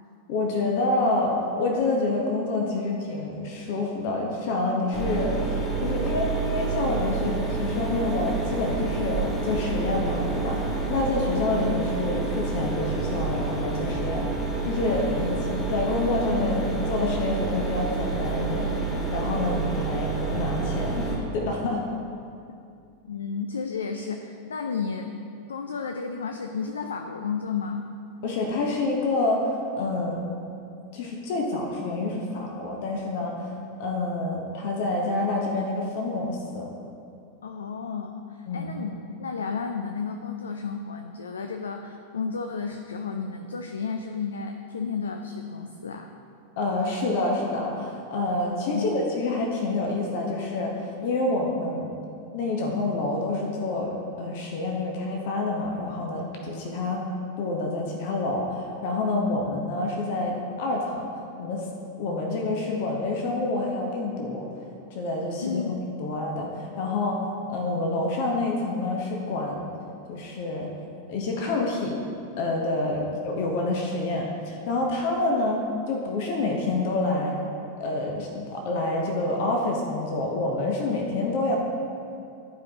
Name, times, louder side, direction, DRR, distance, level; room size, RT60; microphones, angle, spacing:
voice 1, 0.3-5.4 5.8-14.3 14.7-18.8 19.1-21.8 28.2-30.3 30.9-33.4 33.8-36.7 38.5-38.7 46.6-52.0 52.3-57.0 57.4-61.1 61.4-61.6 62.0-64.5 64.9-66.5 66.8-69.7 70.1-70.7 71.1-72.0 72.4-75.6 75.9-77.4 77.8-81.6, left 2 dB, 50° left, 0 dB, 0.9 m, -27 dB
Mechanisms, 4.9-21.1, right 3 dB, 15° left, 1.6 m, -28 dB
voice 2, 23.0-25.1 25.5-27.9 37.4-46.1 48.7-48.8 65.4-65.8, left 5 dB, 70° left, 5 dB, 0.3 m, -32 dB
11.5 x 4.8 x 2.9 m, 2.5 s
figure-of-eight pair, 90°, 0 cm